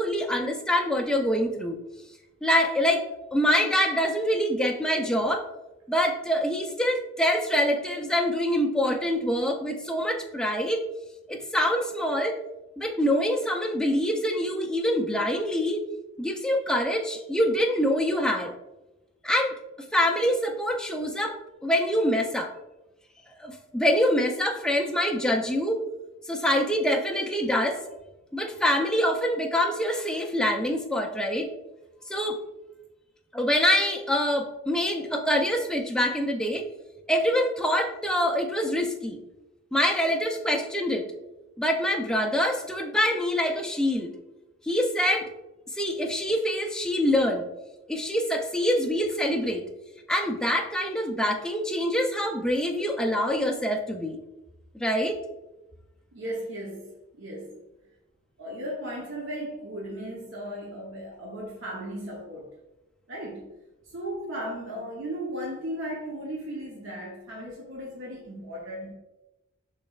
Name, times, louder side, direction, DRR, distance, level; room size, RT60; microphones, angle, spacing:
voice 1, 0.0-1.8 2.4-3.0 3.3-5.5 5.9-10.8 11.3-12.4 12.8-15.8 16.2-18.5 19.2-19.5 19.9-22.5 23.4-25.8 26.3-27.8 28.3-31.5 32.1-32.4 33.3-36.6 37.1-39.2 39.7-41.0 41.6-44.1 44.6-45.3 45.8-47.5 47.9-49.7 50.1-54.2 54.7-55.2, equal, 5° left, 2 dB, 0.4 m, -25 dB
voice 2, 56.1-56.8 57.1-57.5 58.4-62.4 63.1-63.5 63.9-68.9, right 1 dB, 70° right, -3 dB, 0.8 m, -36 dB
6.5 x 3.1 x 2.3 m, 0.99 s
head